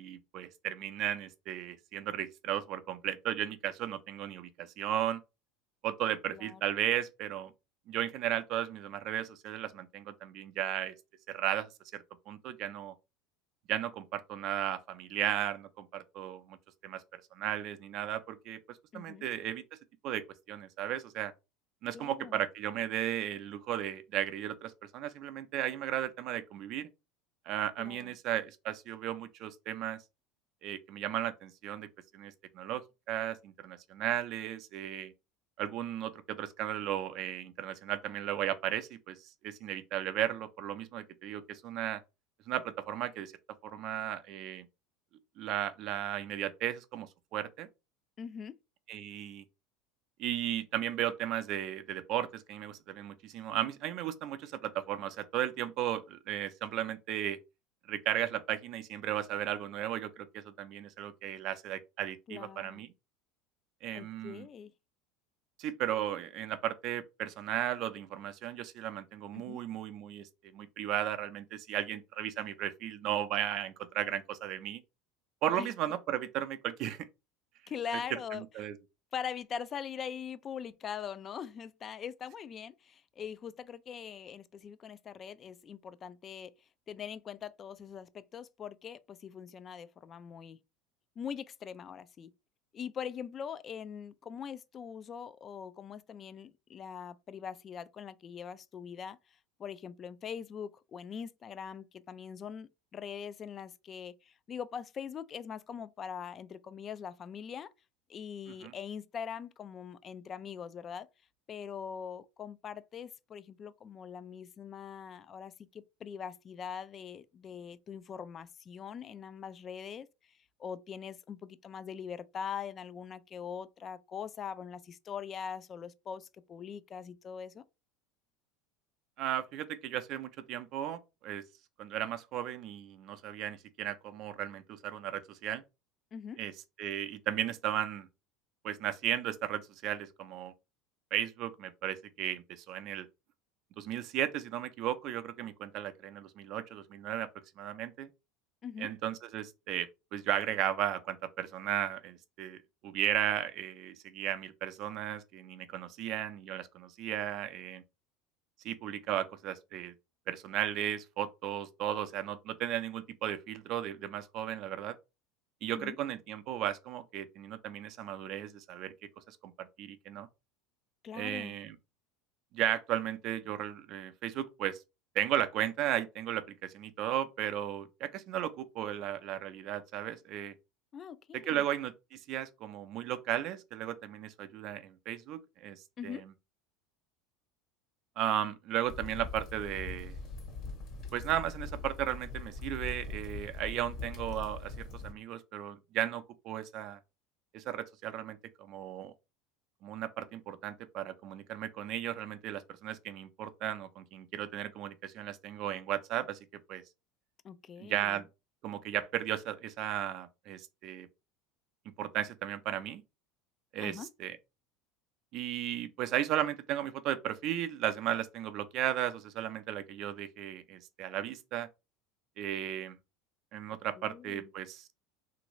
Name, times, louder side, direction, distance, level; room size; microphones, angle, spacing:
voice 1, 0.0-5.2 5.8-7.5 7.9-10.9 11.3-12.9 13.7-16.6 16.8-19.6 20.0-21.3 21.8-26.9 27.5-30.0 30.6-31.9 32.1-32.8 33.1-35.1 35.6-39.2 39.4-42.0 42.5-43.3 43.6-44.7 45.4-47.7 48.9-49.4 50.2-57.4 57.9-62.9 63.8-64.5 65.6-74.8 75.4-77.1 78.3-78.7 108.6-108.7 129.2-131.4 131.8-135.6 136.4-136.5 136.8-138.1 138.6-140.5 141.1-143.1 143.8-147.3 147.6-148.1 148.8-157.8 158.6-159.9 160.3-165.0 165.6-168.9 169.3-170.3 171.1-171.8 172.5-174.8 175.2-180.5 181.3-186.2 188.2-190.2 191.1-197.0 197.5-199.1 199.8-206.4 206.7-206.8 207.8-208.3 208.6-211.1 212.0-213.0 213.7-214.4 215.3-221.7 222.4-223.0 223.5-224.9, right 12 dB, 55° right, 0.4 m, -35 dB
voice 2, 18.9-19.3 21.9-22.4 27.8-28.1 48.2-48.6 62.3-62.9 63.9-64.7 69.3-69.6 75.5-75.7 77.7-78.4 79.1-86.5 86.9-90.6 91.2-92.3 92.7-99.2 99.6-107.7 108.1-111.1 111.5-120.1 120.6-127.6 136.1-136.4 148.6-148.9 165.8-166.0 171.0-171.6 180.9-181.6 186.0-186.2 207.4-208.2 213.8-214.1 224.0-224.5, left 7 dB, 35° left, 0.3 m, -42 dB
sound 1, 188.8-195.1, left 3 dB, 55° left, 1.3 m, -42 dB
3.0 x 2.6 x 3.0 m
hypercardioid pair, 90°, 0 cm